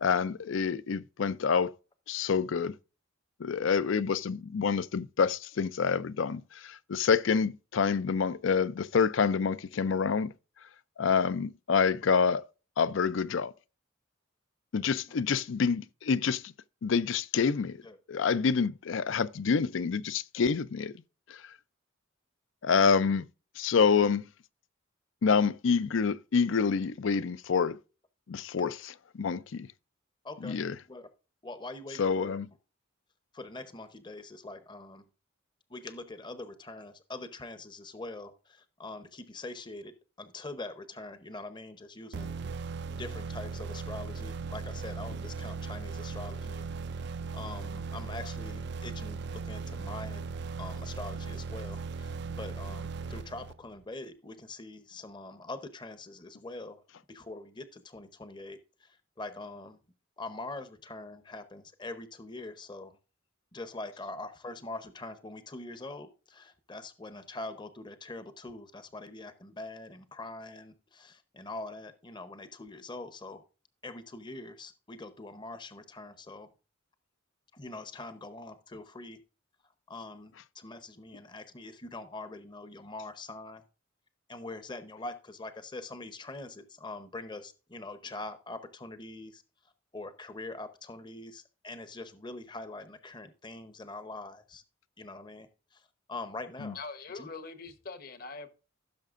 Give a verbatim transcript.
and it, it went out so good. It was the, one of the best things I ever done. The second time, the mon- uh, the third time the monkey came around, um, I got a very good job. It just, it just being, it just, they just gave me it. I didn't have to do anything. They just gave it me. Um, so um, now I'm eager, eagerly waiting for the fourth monkey okay. year. Well, why are you waiting so, for, um, for the next monkey days? It's like um, we can look at other returns, other transits as well, um, to keep you satiated until that return. You know what I mean? Just using different types of astrology. Like I said, I don't discount Chinese astrology. Um, I'm actually itching to look into Mayan um, astrology as well. But um, through tropical and Vedic, we can see some um, other transits as well before we get to twenty twenty-eight. Like um, our Mars return happens every two years. So just like our, our first Mars returns when we two years old, that's when a child go through their terrible twos. That's why they be acting bad and crying and all that, you know, when they two years old. So every two years, we go through a Martian return. So, you know, as time go on, feel free um, to message me and ask me if you don't already know your Mars sign and where it's at in your life. Because like I said, some of these transits um, bring us, you know, job opportunities or career opportunities. And it's just really highlighting the current themes in our lives. You know what I mean? Um, right now. No, you really be studying. I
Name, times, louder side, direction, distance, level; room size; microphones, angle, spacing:
voice 1, 0.0-1.7 2.1-2.8 3.4-10.3 11.0-12.5 12.8-13.5 14.7-16.5 16.8-17.8 18.1-20.9 21.3-21.5 22.6-23.3 23.6-24.3 25.2-27.8 28.3-29.7 30.4-30.8 32.0-32.5 96.6-96.7, left 5 dB, 65° left, 0.4 m, -27 dB
voice 2, 30.2-30.6 30.9-31.1 31.4-32.4 33.3-35.0 35.7-42.4 42.9-47.1 47.3-50.3 50.6-56.8 57.1-59.8 60.2-63.0 63.5-73.4 73.8-76.5 77.5-79.2 79.9-83.6 84.3-89.4 89.9-94.6 95.0-96.8 97.1-97.3, left 2 dB, 20° left, 0.7 m, -43 dB
sound 1, 42.1-53.8, right 4 dB, 55° right, 0.4 m, -38 dB
voice 3, 96.7-98.5, left 4 dB, 45° left, 1.0 m, -42 dB
16.0 x 6.6 x 2.5 m
head